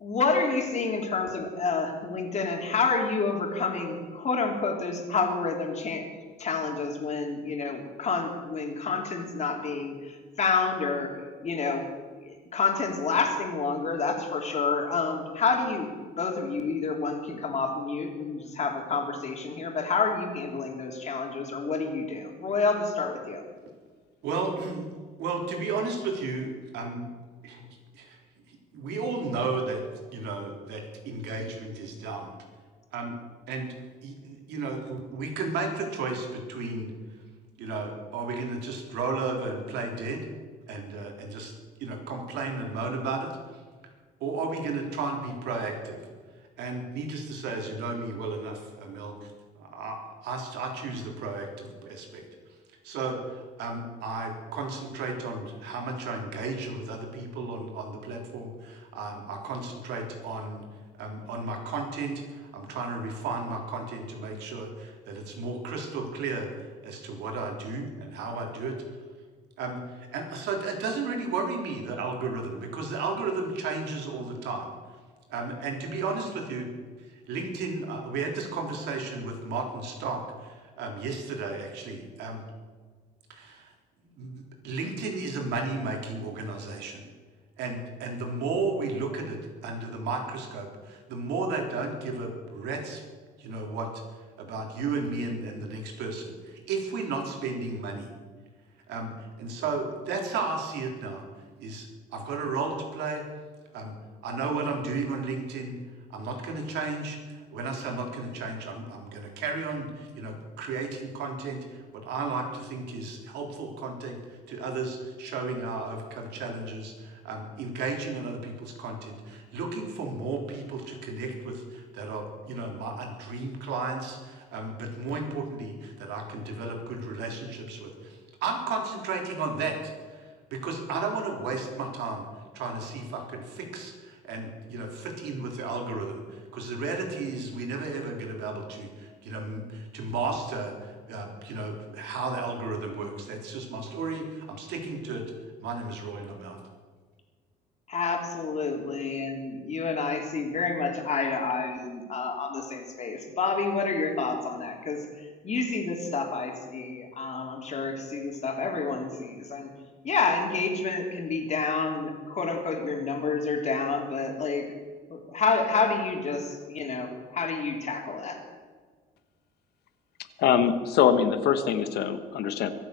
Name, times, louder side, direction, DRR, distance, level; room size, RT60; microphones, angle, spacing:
voice 1, 0.0-6.0 6.4-11.1 11.4-11.8 12.2-15.9 16.2-23.4 147.9-159.7 160.0-164.6 165.1-168.4, left 4 dB, 40° left, 2 dB, 3.3 m, -29 dB
voice 2, 24.2-24.9 25.2-27.1 27.4-27.7 27.9-28.2 28.5-29.8 30.1-32.3 32.9-33.1 33.5-33.7 34.0-36.9 37.6-40.3 40.7-41.5 41.8-43.3 44.2-46.0 46.6-52.2 52.8-60.6 61.0-68.8 69.6-74.7 75.3-76.7 77.3-82.4 83.3-83.7 84.0-87.0 87.6-93.0 93.4-93.9 94.4-98.1 98.9-101.2 101.6-103.2 103.7-104.0 104.2-105.8 106.1-114.2 114.5-130.2 130.5-132.3 132.5-145.3 145.6-146.6, right 3 dB, 85° right, 2 dB, 3.6 m, -34 dB
voice 3, 170.4-172.7, left 8 dB, 70° left, 11 dB, 1.2 m, -23 dB
23.5 x 8.0 x 6.6 m, 1.5 s
cardioid pair, 110°, 17 cm